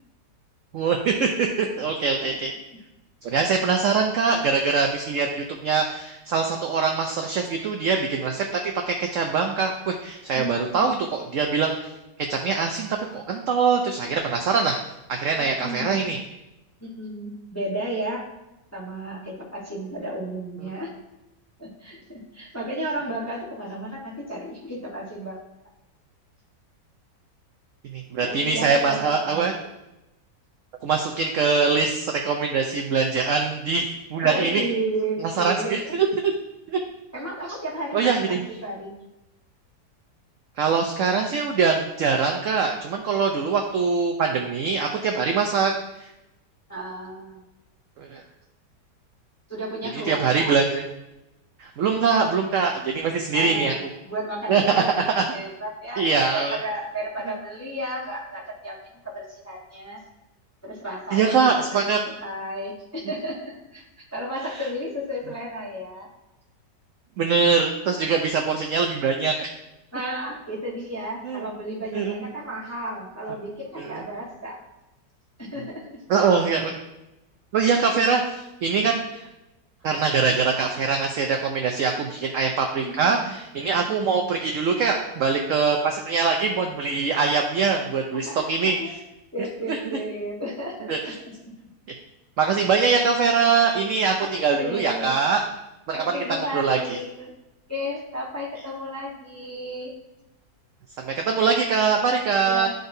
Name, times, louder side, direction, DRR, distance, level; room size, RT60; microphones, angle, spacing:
voice 1, 0.7-2.5 3.2-8.6 8.9-11.7 12.3-14.8 15.1-16.2 27.9-29.5 30.8-34.6 35.2-36.3 36.7-36.8 37.9-38.5 40.6-46.1 48.0-48.2 49.9-50.8 51.6-53.7 54.5-55.3 56.0-56.6 57.3-57.4 61.1-62.0 67.2-69.5 71.2-71.5 71.9-72.3 73.8-74.0 76.1-76.7 77.5-79.3 79.8-88.8 89.7-89.8 90.9-91.1 92.4-95.4 95.9-97.0 101.0-102.7, right 5 dB, 75° right, 3 dB, 0.7 m, -23 dB
voice 2, 10.3-10.9 15.6-16.1 16.8-18.2 18.7-20.9 21.6-25.4 28.2-29.6 34.1-35.9 37.1-38.3 38.6-38.9 46.7-47.4 49.5-50.5 53.3-56.1 56.3-58.8 59.0-60.0 60.6-61.8 62.0-66.1 69.9-74.6 75.4-76.0 77.7-77.8 82.8-83.3 88.2-88.4 88.8-88.9 89.3-91.1 94.2-95.2 95.9-97.3 97.7-99.9 102.4-102.7, right 1 dB, 15° left, -4 dB, 0.6 m, -33 dB
10.0 x 3.9 x 2.6 m, 0.95 s
omnidirectional pair, 1.9 m